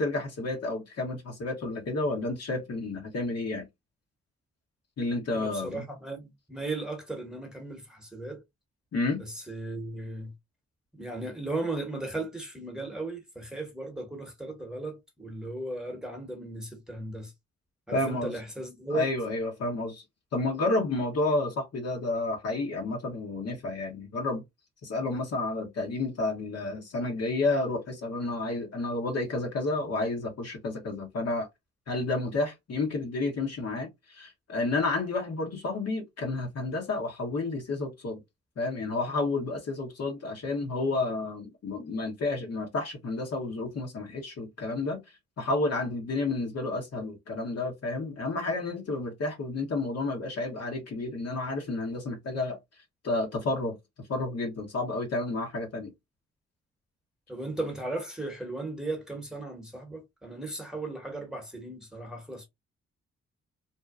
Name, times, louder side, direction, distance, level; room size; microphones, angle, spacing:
voice 1, 0.0-3.7 5.0-5.8 8.9-9.2 17.9-18.3 18.9-20.0 20.3-24.4 24.8-31.5 31.9-38.2 38.6-45.0 45.4-52.6 53.0-53.8 54.1-55.9, left 2 dB, 55° left, 1.0 m, -30 dB
voice 2, 5.3-8.4 9.2-10.3 10.9-17.3 17.9-19.1 57.3-62.5, right 2 dB, ahead, 1.1 m, -36 dB
2.7 x 2.2 x 2.3 m
supercardioid pair, 50°, 30 cm